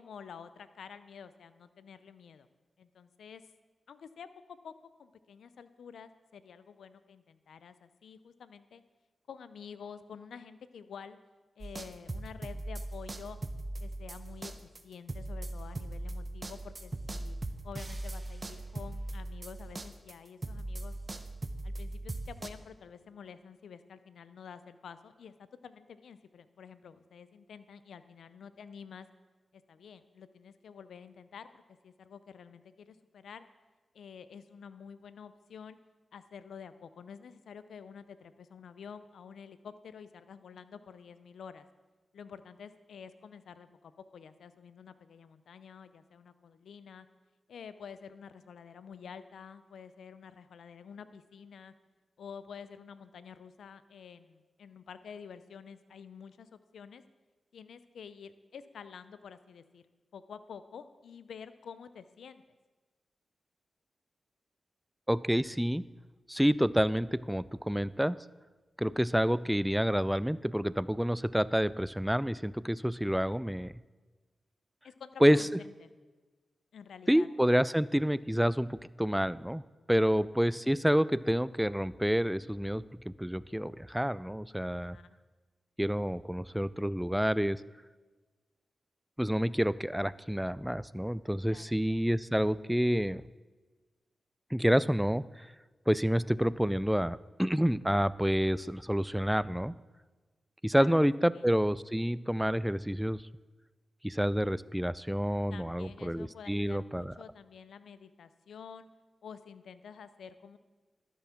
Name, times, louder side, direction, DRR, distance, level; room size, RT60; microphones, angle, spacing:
voice 1, 0.0-2.5 2.8-3.4 3.9-4.7 5.0-8.8 9.3-11.2 11.6-13.4 13.8-17.4 17.6-21.2 21.6-29.1 29.5-33.4 33.9-35.8 36.1-41.7 42.1-47.1 47.5-51.7 52.2-57.0 57.5-59.8 60.1-62.4 73.0-73.3 74.8-75.9 76.7-77.3 79.9-80.3 84.7-85.2 91.4-91.8 100.7-101.4 105.5-108.9 109.2-110.6, left 7 dB, 80° left, 13 dB, 0.5 m, -49 dB
sound 1, 11.6-20.2 20.4-22.5, right 2 dB, 35° right, 0.8 m, -39 dB
voice 2, 65.1-65.8 66.3-68.2 68.8-73.7 75.2-75.5 77.1-79.6 79.9-85.0 85.8-87.6 89.2-93.2 94.5-95.5 95.9-99.7 100.6-103.2 104.0-107.1, equal, 5° right, 18 dB, 0.4 m, -28 dB
12.5 x 7.0 x 5.8 m, 1.3 s
supercardioid pair, 40°, 0 cm